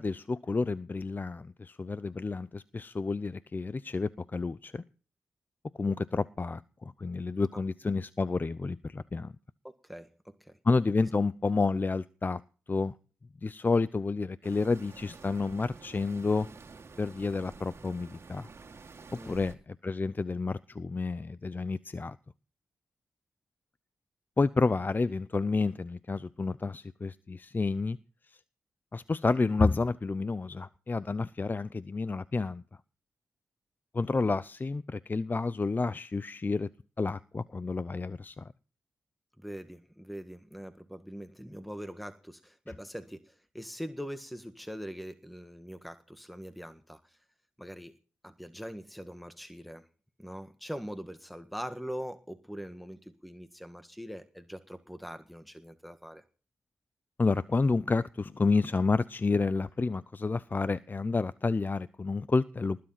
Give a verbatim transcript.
Il suo colore brillante, il suo verde brillante, spesso vuol dire che riceve poca luce o comunque troppa acqua, quindi le due Ah, condizioni sfavorevoli per la pianta. okay, okay. Quando diventa un po' molle al tatto, di solito vuol dire che le radici stanno marcendo per via della troppa umidità, Mh, oppure è presente del marciume ed è già iniziato. Puoi provare eventualmente, nel caso tu notassi questi segni, a spostarlo in una zona più luminosa e ad annaffiare anche di meno la pianta. Controlla sempre che il vaso lasci uscire tutta l'acqua quando la vai a versare. vedi, vedi, eh, probabilmente il mio povero cactus. Beh, ma senti, e se dovesse succedere che il mio cactus, la mia pianta, magari abbia già iniziato a marcire, no, c'è un modo per salvarlo, oppure nel momento in cui inizia a marcire è già troppo tardi, non c'è niente da fare? Allora, quando un cactus comincia a marcire, la prima cosa da fare è andare a tagliare con un coltello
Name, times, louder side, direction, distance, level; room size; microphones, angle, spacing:
voice 1, 0.0-4.8 5.8-9.3 10.6-12.4 12.7-12.9 13.4-16.5 17.0-18.5 19.2-22.2 24.4-28.0 28.9-32.6 33.9-36.7 37.0-38.5 57.2-62.8, left 3 dB, 35° left, 0.7 m, -30 dB
voice 2, 9.6-10.6 19.2-19.5 39.4-47.2 47.6-47.9 48.2-49.9 50.2-56.2, equal, ahead, 1.7 m, -42 dB
sound 1, 14.4-19.5, right 4 dB, 50° right, 2.4 m, -50 dB
19.5 x 10.5 x 5.8 m
cardioid pair, 50°, 5 cm